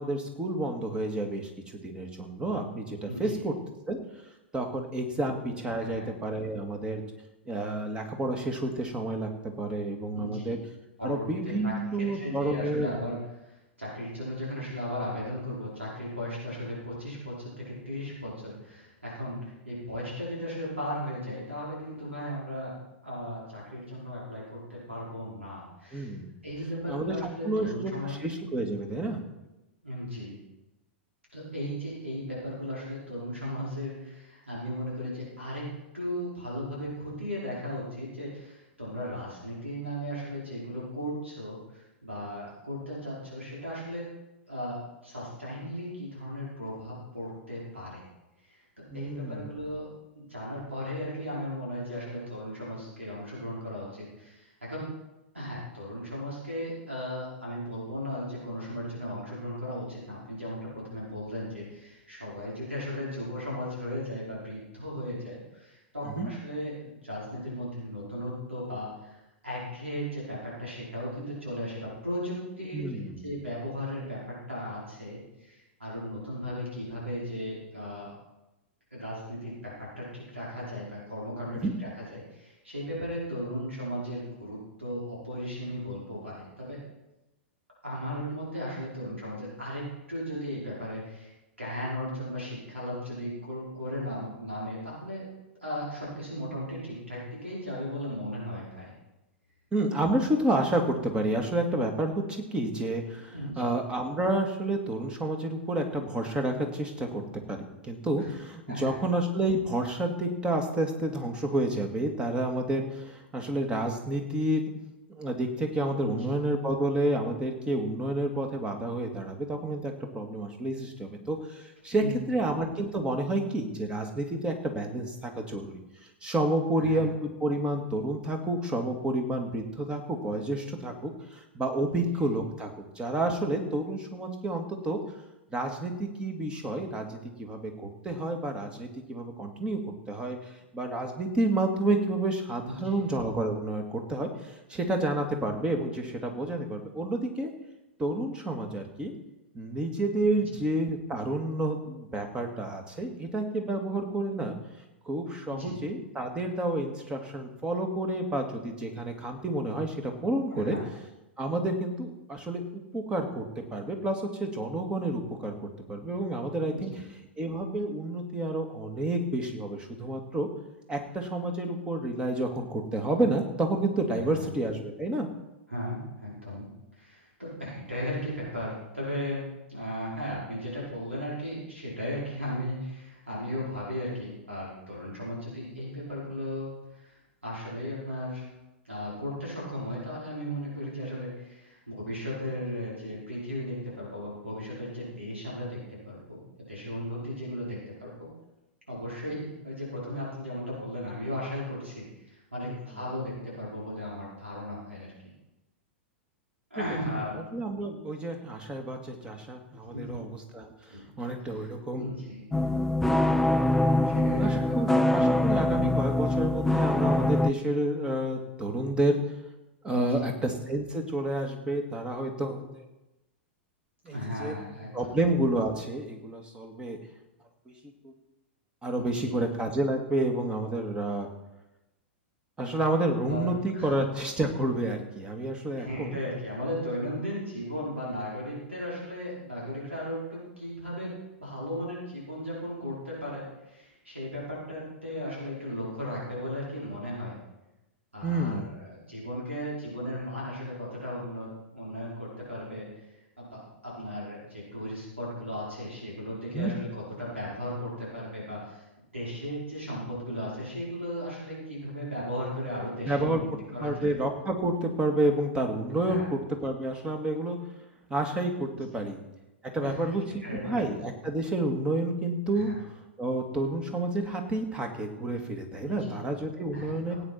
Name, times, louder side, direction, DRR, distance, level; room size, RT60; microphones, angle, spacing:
voice 1, 0.0-1.5 1.8-3.5 3.9-4.0 4.5-7.0 7.5-10.6 11.0-12.9 25.9-26.3 26.9-29.2 48.9-49.4 66.0-66.3 72.7-73.2 81.5-81.7 99.7-114.6 115.1-125.8 126.2-135.0 135.5-139.8 140.1-140.4 140.7-147.5 148.0-149.1 149.5-154.6 155.1-160.8 161.4-166.9 167.4-170.5 170.9-175.3 202.6-202.9 206.9-207.0 207.5-212.1 214.4-219.4 219.8-222.8 224.1-224.2 224.4-224.5 224.9-227.0 228.8-231.3 232.6-236.2 248.2-248.7 256.5-256.7 263.0-263.4 263.8-267.6 268.1-269.2 269.6-270.2 270.6-272.7 273.2-277.1, right 1 dB, 15° right, 4 dB, 2.1 m, -30 dB
voice 2, 3.0-3.4 5.8-6.1 10.1-10.5 11.0-11.7 12.1-13.2 13.4-22.7 23.0-26.1 26.4-28.2 29.8-30.4 31.3-35.6 35.9-44.1 44.5-44.8 45.0-48.0 48.5-48.6 48.9-49.9 50.1-54.9 55.3-78.1 78.9-86.8 87.8-91.3 91.6-95.2 95.6-98.9 103.3-103.7 108.2-108.3 108.7-109.0 116.0-116.2 122.0-122.1 126.8-127.0 131.8-132.3 142.6-143.0 150.3-150.4 155.5-155.8 160.5-160.8 166.7-167.0 174.1-174.5 175.7-176.7 177.0-179.4 179.7-188.4 188.8-195.8 196.0-198.3 198.9-205.1 206.7-207.4 209.9-210.2 210.9-211.0 211.4-211.7 211.9-212.4 214.0-214.8 219.9-220.2 224.1-225.1 228.9-229.4 233.2-233.9 235.8-241.1 241.4-247.3 248.1-258.8 259.1-264.1 265.9-266.3 268.9-269.1 269.8-270.0 270.4-270.9 272.5-272.7 275.8-276.2 276.7-277.2, equal, 90° right, -6 dB, 5.1 m, -36 dB
sound 1, 212.5-217.5, left 1 dB, 5° left, 0.4 m, -24 dB
17.0 x 9.1 x 4.5 m, 0.97 s
figure-of-eight pair, 100°, 6 cm